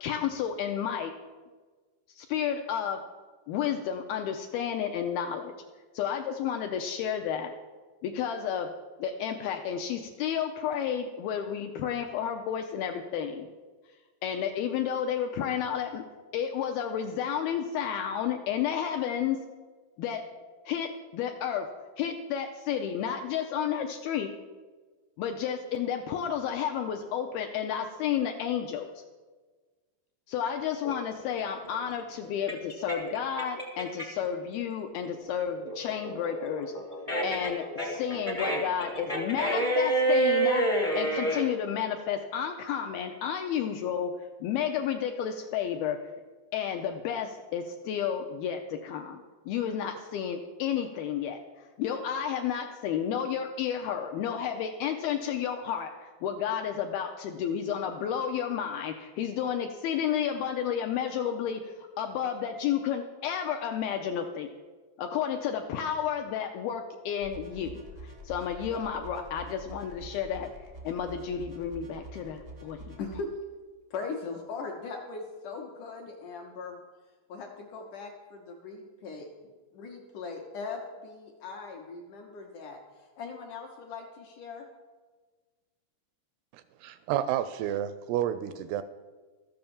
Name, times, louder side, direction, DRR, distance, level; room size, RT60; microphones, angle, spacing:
voice 1, 0.0-1.1 2.2-3.0 3.5-5.5 5.9-7.5 8.0-8.7 9.0-13.5 14.2-16.0 16.3-19.4 20.0-20.3 20.7-21.7 22.0-24.3 25.2-28.9 30.3-36.7 37.2-40.7 41.0-46.0 46.5-64.5 65.0-70.5 70.8-73.0, left 8 dB, 90° left, 4 dB, 2.2 m, -31 dB
sound 1, 30.8-34.3 34.7-41.4, right 1 dB, 30° left, 0.7 m, -28 dB
sound 2, 67.2-73.2, right 1 dB, 50° right, 0.4 m, -46 dB
voice 2, 73.0-73.3 73.9-76.8 77.3-79.3 79.7-82.8 83.2-84.7, left 4 dB, 70° left, 1 dB, 1.9 m, -39 dB
voice 3, 86.8-88.8, right 11 dB, 85° right, 12 dB, 2.4 m, -30 dB
13.0 x 7.8 x 7.0 m, 1.4 s
omnidirectional pair, 5.0 m